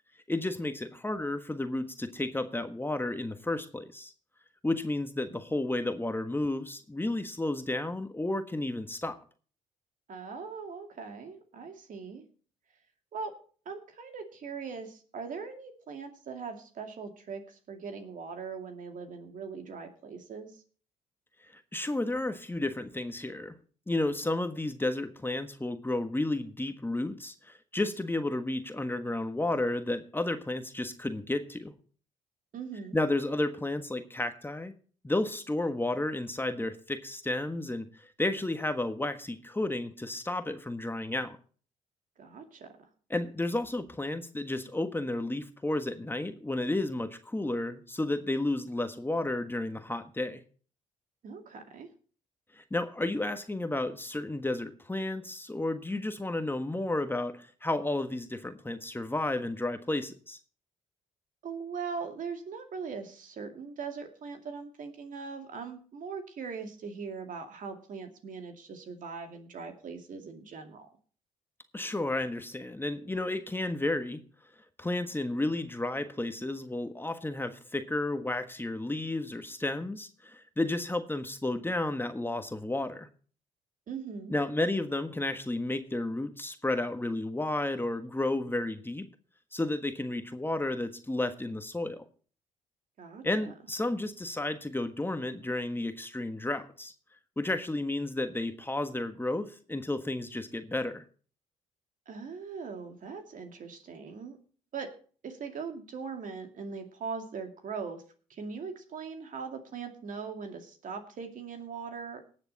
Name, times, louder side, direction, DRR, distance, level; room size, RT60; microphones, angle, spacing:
voice 1, 0.3-4.1 4.6-9.2 21.4-23.6 23.9-31.7 32.9-34.7 35.0-41.4 43.1-50.4 52.5-60.4 71.7-74.2 74.8-83.1 84.3-89.0 89.5-92.0 93.2-96.9 97.4-101.0, left 2 dB, 15° left, 8 dB, 1.4 m, -32 dB
voice 2, 10.1-12.2 13.1-13.3 13.7-20.6 32.5-33.0 42.2-42.9 51.2-51.9 61.4-70.9 83.9-84.3 93.0-93.5 102.1-104.4 104.7-104.9 105.2-108.0 108.3-112.3, right 5 dB, 55° right, 5 dB, 2.4 m, -40 dB
18.5 x 7.0 x 4.1 m, 0.41 s
hypercardioid pair, 55°, 16 cm